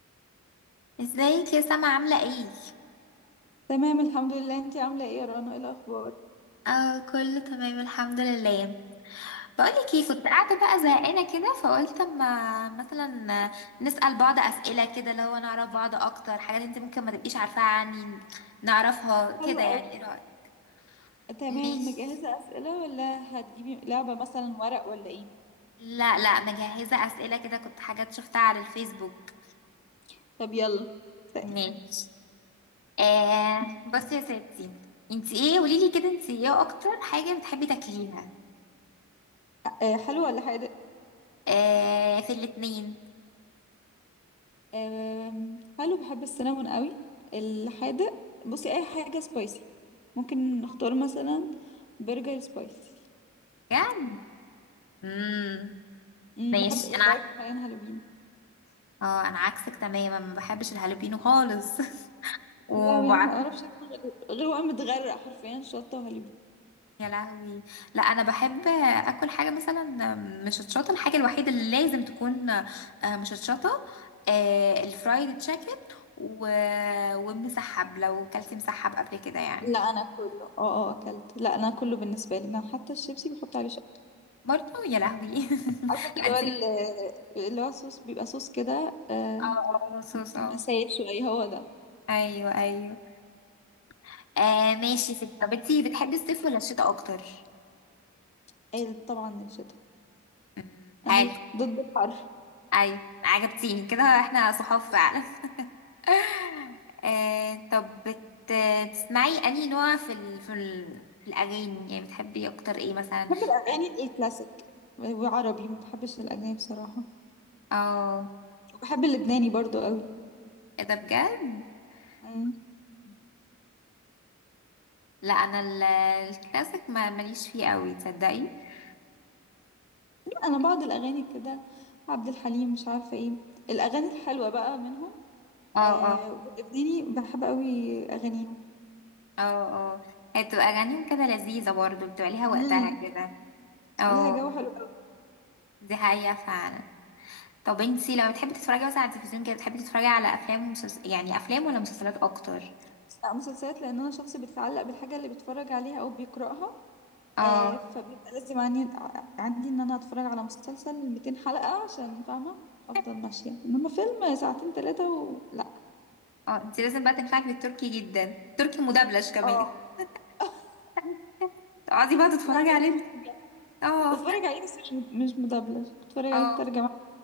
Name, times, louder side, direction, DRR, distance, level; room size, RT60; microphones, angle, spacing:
voice 1, 1.0-2.7 6.7-8.7 9.0-20.2 21.5-21.8 25.8-29.1 31.4-32.1 33.0-34.7 35.1-38.3 41.5-43.0 53.7-54.2 55.0-55.7 56.5-57.2 59.0-62.0 62.2-62.4 62.7-63.3 67.0-79.7 84.4-86.5 89.4-90.6 92.1-93.0 94.0-97.4 100.6-101.4 102.7-105.7 106.1-108.2 108.5-113.3 113.7-113.8 117.7-118.3 120.8-121.6 123.1-123.2 125.2-128.9 135.7-136.3 139.4-140.0 140.3-143.3 144.0-144.4 145.8-146.8 147.2-152.7 157.4-157.8 166.5-169.6 171.0-171.5 171.9-173.0 173.8-174.4 176.3-176.6, left 6 dB, 85° left, 9 dB, 0.7 m, -27 dB
voice 2, 3.7-6.1 19.4-19.8 21.3-25.3 30.4-30.9 31.3-31.5 33.6-33.7 39.8-40.7 44.7-46.9 47.3-48.1 48.4-49.5 50.2-51.5 52.0-52.7 56.4-58.0 62.8-63.5 63.8-66.3 79.6-83.8 85.9-89.6 90.4-91.6 98.7-99.5 101.0-102.2 113.3-114.5 115.0-117.1 118.8-120.1 122.2-122.6 130.3-131.6 132.1-133.4 133.7-135.1 135.8-138.6 142.5-143.0 144.1-144.9 153.2-156.7 157.4-157.8 158.1-159.1 159.4-162.6 162.9-165.6 169.4-169.7 170.4-170.6 172.4-172.7 174.1-176.9, left 3 dB, 30° left, 6 dB, 0.8 m, -30 dB
24.0 x 21.0 x 9.6 m, 2.4 s
head